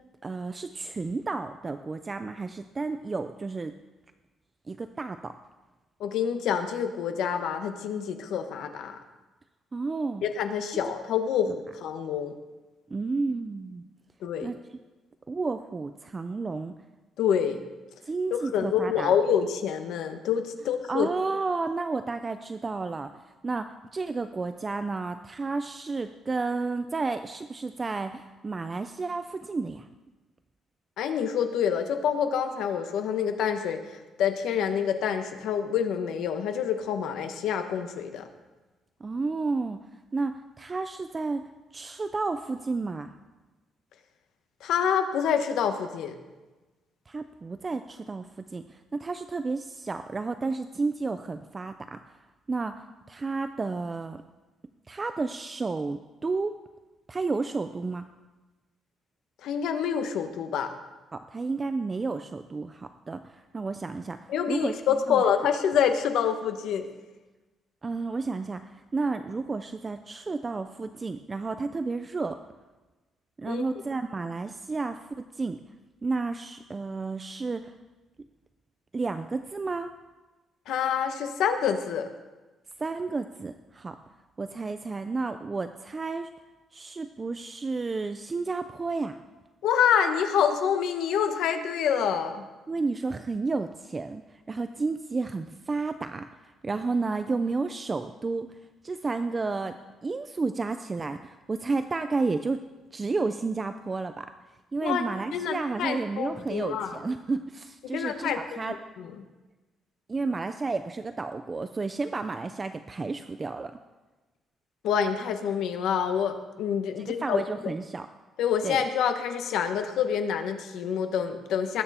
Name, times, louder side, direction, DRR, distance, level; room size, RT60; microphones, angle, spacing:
voice 1, 0.2-3.7 4.7-5.4 9.7-10.3 10.7-10.8 11.5-11.6 12.9-13.8 14.4-14.6 15.3-16.7 18.0-19.1 20.9-23.1 23.4-29.9 39.0-39.8 40.1-41.5 41.7-43.1 47.1-52.0 52.5-54.2 54.9-56.6 57.1-58.0 61.1-64.2 64.5-65.2 67.8-68.6 68.9-72.4 73.4-75.6 76.0-77.7 78.9-79.9 82.8-84.0 84.4-86.3 86.7-89.2 92.7-94.2 94.5-98.5 98.8-99.7 100.0-102.6 102.9-104.3 104.7-108.8 110.1-113.7 117.0-118.1 118.6-118.8, right 3 dB, 20° right, 9 dB, 0.4 m, -31 dB
voice 2, 6.0-9.0 10.2-12.3 14.2-14.5 17.2-17.6 18.3-21.1 31.0-33.8 34.2-38.3 44.6-46.1 59.4-60.7 64.3-66.9 73.5-73.6 80.7-82.1 89.6-92.4 104.8-105.0 105.3-107.0 107.9-109.1 114.8-117.4 118.4-121.8, left 8 dB, 75° left, 7 dB, 1.3 m, -27 dB
19.5 x 8.9 x 4.3 m, 1.2 s
cardioid pair, 175°, 0 cm